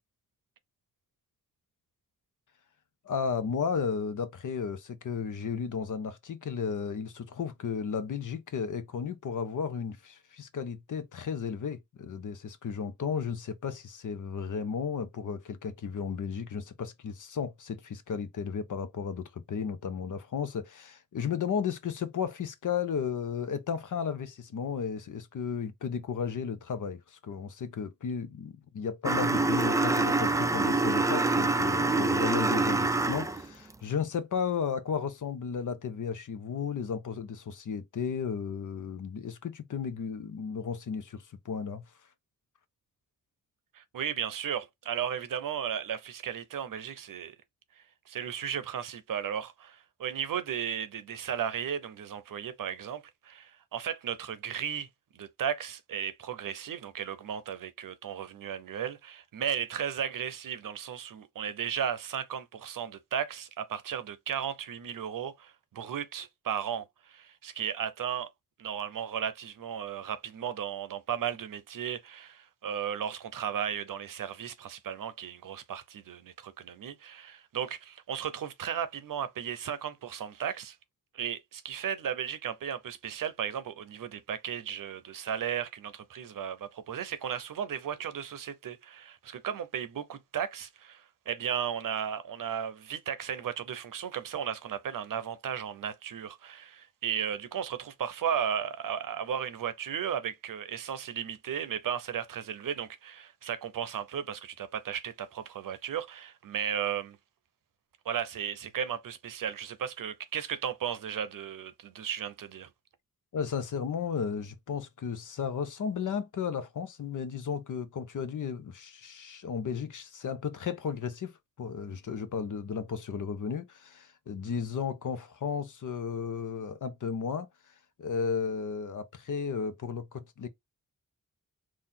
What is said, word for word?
Ah, moi, euh, d'après euh, ce que j'ai lu dans un article, euh, il se trouve que la Belgique euh, est connue pour avoir une fiscalité très élevée. Euh, c'est ce que j'entends. Je ne sais pas si c'est vraiment euh, pour euh, quelqu'un qui vit en Belgique. Je ne sais pas ce qu'ils sent, cette fiscalité élevée par rapport à d'autres pays, notamment la France. Je me demande, est-ce que ce poids fiscal euh, est un frein à l'investissement? Et Est-ce est-ce qu'il peut décourager le travail? Parce qu'on sait que puis, il y a pas mal de pays en France qui contribuent à baisser les taxes pour, pour, pour gagner des investissements. Je ne sais pas à quoi ressemble la T V A chez vous, les impôts des sociétés. Euh, est-ce que tu peux m'aigu- me renseigner sur ce point-là? Oui, bien sûr. Alors évidemment, la, la fiscalité en Belgique, c'est c'est le sujet principal. Alors au niveau des, des, des salariés, donc des employés par exemple, en fait notre grille de taxes est progressive, donc elle augmente avec euh, ton revenu annuel, mais elle est très agressive dans le sens où on est déjà à cinquante pour cent de taxes à partir de quarante-huit mille euros bruts par an, ce qui est atteint normalement relativement euh, rapidement dans, dans pas mal de métiers euh, lorsqu'on travaille dans les services principalement, qui est une grosse partie de notre économie. Donc, on se retrouve très rapidement à payer cinquante pour cent de taxes. Et ce qui fait de la Belgique un pays un peu spécial, par exemple au niveau des packages de salaire qu'une entreprise va, va proposer, c'est qu'on a souvent des voitures de société. Parce que comme on paye beaucoup de taxes, eh bien on a, on a vite accès à une voiture de fonction, comme ça on a ce qu'on appelle un avantage en nature. Et euh, du coup, on se retrouve parfois à, à avoir une voiture avec euh, essence illimitée, mais pas un salaire très élevé. Donc, ça compense un peu parce que tu t'as pas t'acheter ta propre voiture. Mais euh, voilà, c'est c'est quand même un peu spécial. Je sais pas ce que qu'est-ce que t'en penses déjà de, de, de ce que je viens de te dire. Euh, Sincèrement, euh, je pense que ça ressemble un peu à la France, mais disons que, comme tu as dit, euh, ch- en Belgique, c'est un peu très progressif. Pour- euh, je, te- je parle de, de l'impôt sur le revenu. Disons qu'en France, euh, un peu moins. Euh, après, euh, pour le, côté- les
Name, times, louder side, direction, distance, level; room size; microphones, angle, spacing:
voice 1, 3.0-41.8 113.3-121.3 121.6-127.5 128.0-130.5, left 6 dB, 70° left, 0.8 m, -34 dB
sound 1, 29.0-33.4, right 3 dB, 10° right, 0.3 m, -26 dB
voice 2, 43.7-47.3 48.1-54.9 55.1-68.3 68.6-80.8 81.1-107.2 108.0-112.7, right 8 dB, 85° right, 0.7 m, -35 dB
4.1 x 2.4 x 3.7 m
cardioid pair, 75°, 32 cm